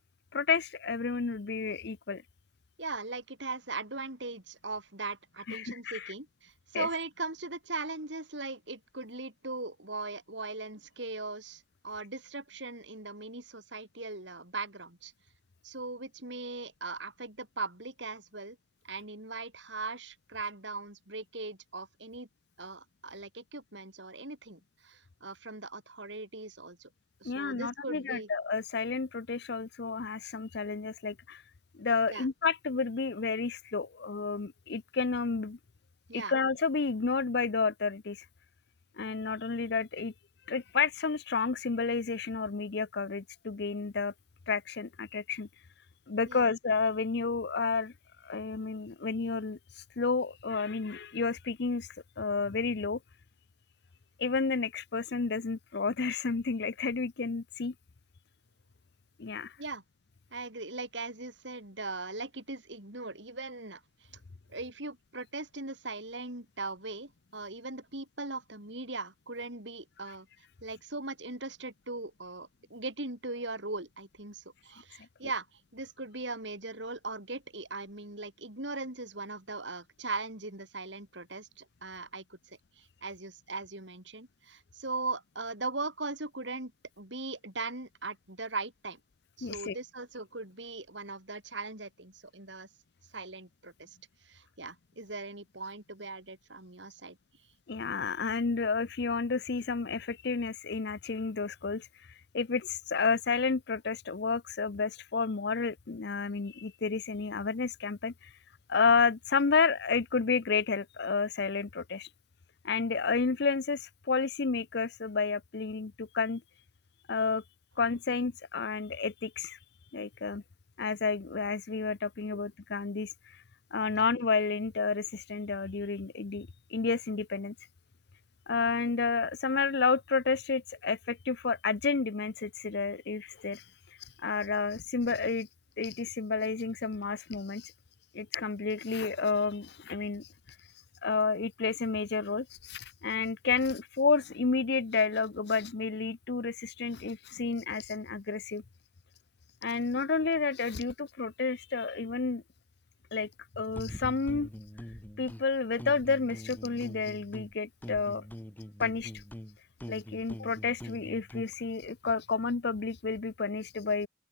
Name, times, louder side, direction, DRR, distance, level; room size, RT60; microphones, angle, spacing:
voice 1, 0.3-2.2 5.5-6.1 6.7-6.9 27.2-31.4 31.7-35.6 36.1-38.2 39.0-40.1 40.5-44.1 44.5-45.5 46.1-47.9 48.2-51.9 52.2-53.0 54.2-57.7 59.2-59.5 75.2-75.3 89.4-89.8 97.7-101.9 102.3-108.3 108.7-112.1 112.6-116.4 117.1-117.4 117.8-119.6 119.9-120.4 120.8-123.4 123.7-127.5 128.5-133.6 134.2-135.5 135.8-137.7 138.1-140.3 141.0-148.6 149.6-152.4 153.1-153.3 153.6-154.5 155.2-158.3 158.8-159.2 159.9-164.1, left 4 dB, 55° left, 0.6 m, -30 dB
voice 2, 2.8-15.1 15.6-18.6 18.8-22.3 22.6-26.9 27.2-28.3 32.1-32.3 36.1-36.3 46.3-46.5 59.6-59.8 60.3-63.8 64.5-70.3 70.6-75.5 75.7-86.7 87.0-89.0 89.4-92.7 93.1-94.0 94.3-97.2, right 3 dB, 65° right, 5.3 m, -39 dB
sound 1, 153.7-155.4 155.8-157.5 157.8-161.5, equal, 10° left, 1.8 m, -44 dB
open air
head